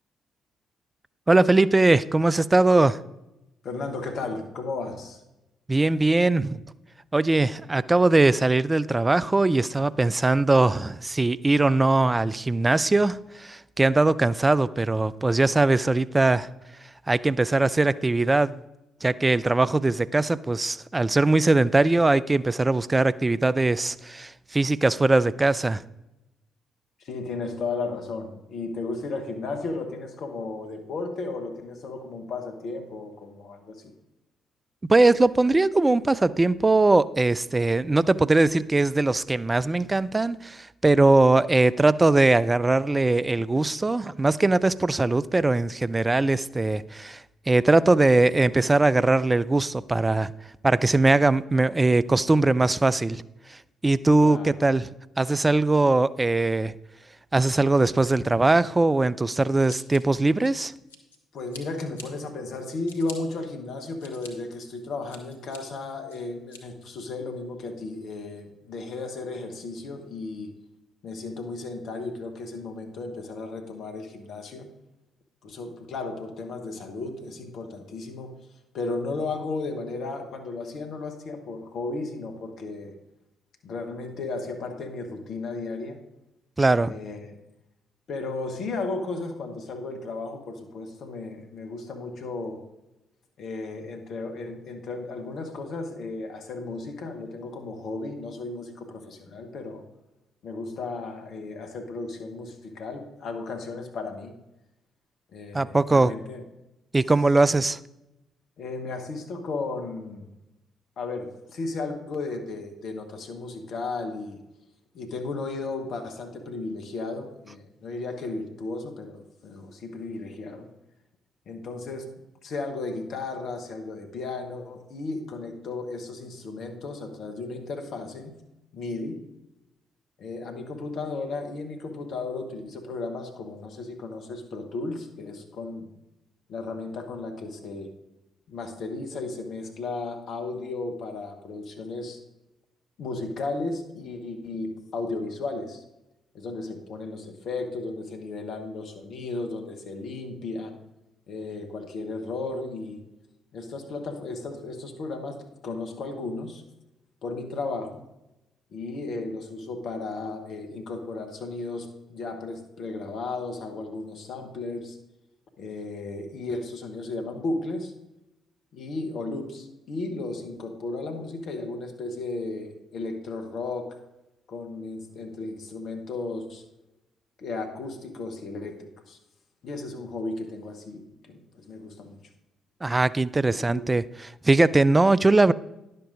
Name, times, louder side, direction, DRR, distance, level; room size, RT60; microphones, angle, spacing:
voice 1, 1.3-3.0 5.7-6.6 7.1-16.5 17.1-18.6 19.0-25.8 34.9-50.3 50.6-53.2 53.5-56.7 57.3-60.7 86.6-86.9 105.5-106.1 106.9-107.8 182.8-185.5, right 2 dB, 20° right, 17 dB, 0.4 m, -21 dB
voice 2, 3.6-5.2 27.0-33.9 54.2-54.5 61.3-70.5 71.0-74.7 75.4-78.3 78.7-82.9 83.6-86.0 86.9-87.4 88.1-92.6 93.4-99.8 100.4-104.3 105.3-106.4 108.6-110.3 111.0-114.4 114.9-120.7 121.5-122.1 122.4-128.3 128.7-129.2 130.2-135.9 136.5-137.9 138.5-142.2 143.0-145.8 146.3-150.7 151.3-153.0 153.5-155.4 155.6-156.6 157.2-158.0 158.7-165.0 165.6-167.9 168.7-174.0 174.5-176.6 177.4-179.2 179.6-182.2 183.5-183.8, left 3 dB, 60° left, 4 dB, 1.2 m, -34 dB
Scissors, 59.7-61.2 61.5-62.1 62.6-63.2 63.7-64.3 64.8-65.6 66.1-66.6, left 4 dB, 90° left, 0.7 m, -45 dB
10.5 x 6.7 x 3.9 m, 0.94 s
hypercardioid pair, 45°, 0 cm